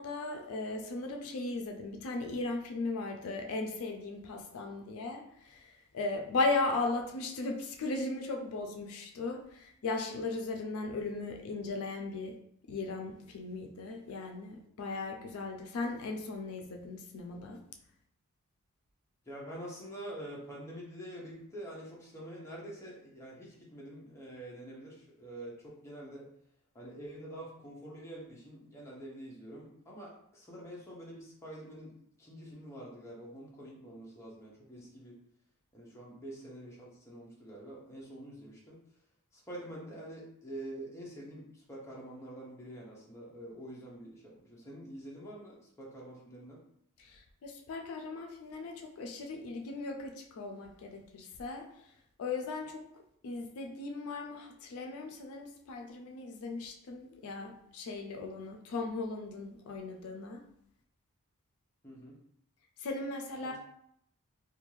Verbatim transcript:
da e, sanırım şeyi izledim. Bir tane İran filmi vardı, En Sevdiğim Pastam diye. E, bayağı ağlatmıştı ve psikolojimi çok bozmuştu. Yaşlılar üzerinden ölümü inceleyen bir İran filmiydi. Yani bayağı güzeldi. Sen en son ne izledin sinemada? Ya ben aslında e, pandemiyle birlikte yani çok sinemaya neredeyse yani hiç gitmedim e, denebilir. E, çok genelde hani evde daha konforlu geldiği için genelde evde izliyorum. Ama sanırım en son böyle bir Spider-Man'in ikinci filmi vardı galiba. Homecoming mi olması lazım yani çok eski bir yani şu an beş sene beş altı sene olmuştu galiba. En son onu izlemiştim. Spider-Man de yani e, en sevdiğim süper kahramanlardan biri yani aslında. E, o yüzden bir iş yapmışım. Senin izlediğin var mı süper kahraman filmlerinden? Ve süper kahraman filmlerine çok aşırı ilgim yok açık olmak gerekirse. O yüzden çok izlediğim var mı hatırlamıyorum. Sanırım Spider-Man'i izlemiştim ya şeyli olanı, Tom Holland'ın oynadığını. Hı hı. Senin mesela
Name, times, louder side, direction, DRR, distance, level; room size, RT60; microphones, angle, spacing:
voice 1, 0.0-12.4 12.7-17.6 47.0-51.7 52.2-52.8 53.2-60.4 62.8-63.6, left 3 dB, 75° left, 3 dB, 0.4 m, -37 dB
voice 2, 19.2-26.3 26.7-35.2 35.7-38.8 39.3-46.6 61.8-62.2 63.4-63.6, right 1 dB, 10° left, -4 dB, 0.6 m, -46 dB
2.5 x 2.2 x 3.0 m, 0.71 s
head